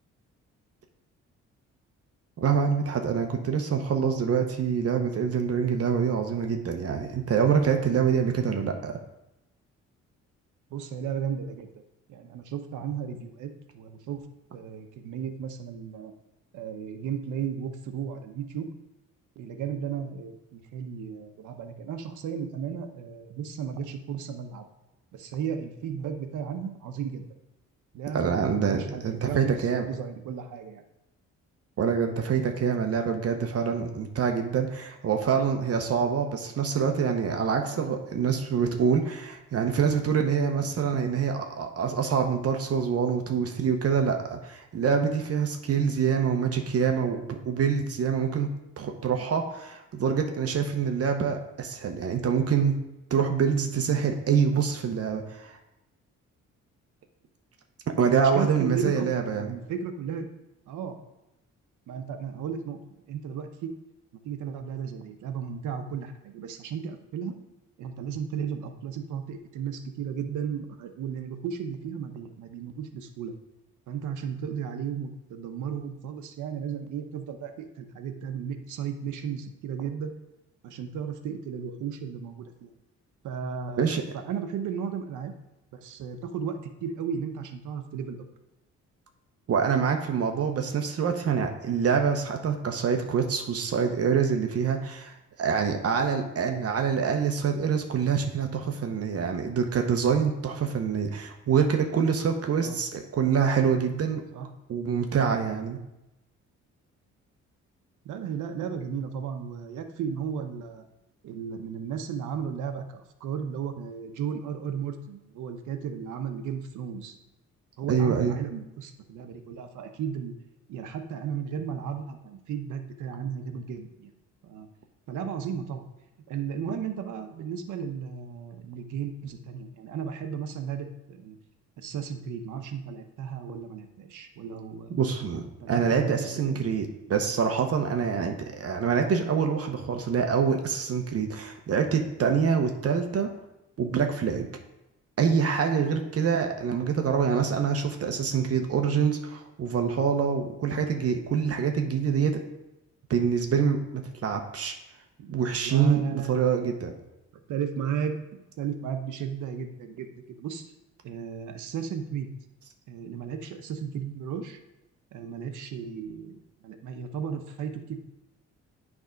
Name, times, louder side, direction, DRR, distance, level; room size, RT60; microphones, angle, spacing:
voice 1, 2.4-9.0 28.1-29.9 31.8-48.5 48.8-52.8 53.1-55.6 58.0-59.5 83.8-84.0 89.5-104.2 104.7-105.8 117.9-118.4 134.9-143.3 143.8-144.5 145.2-152.4 153.1-154.7 155.3-156.9, right 6 dB, 50° right, 4 dB, 0.9 m, -26 dB
voice 2, 10.7-11.7 12.1-14.2 14.5-16.1 16.5-18.7 19.4-24.6 25.1-27.2 27.9-30.8 37.7-37.8 58.1-60.3 60.7-61.0 61.9-63.7 64.2-67.4 67.8-73.3 73.9-80.1 80.6-82.7 83.2-85.3 85.8-88.3 102.6-102.8 104.3-104.5 108.0-110.8 111.2-117.1 117.8-120.3 120.7-124.1 124.4-124.7 125.1-125.8 126.3-131.4 131.8-135.0 135.3-136.6 155.2-155.3 155.6-156.7 157.3-160.6 161.0-162.3 162.9-164.6 165.1-168.0, right 7 dB, 80° right, 7 dB, 0.9 m, -34 dB
9.1 x 3.6 x 5.1 m, 0.91 s
cardioid pair, 90°, 30 cm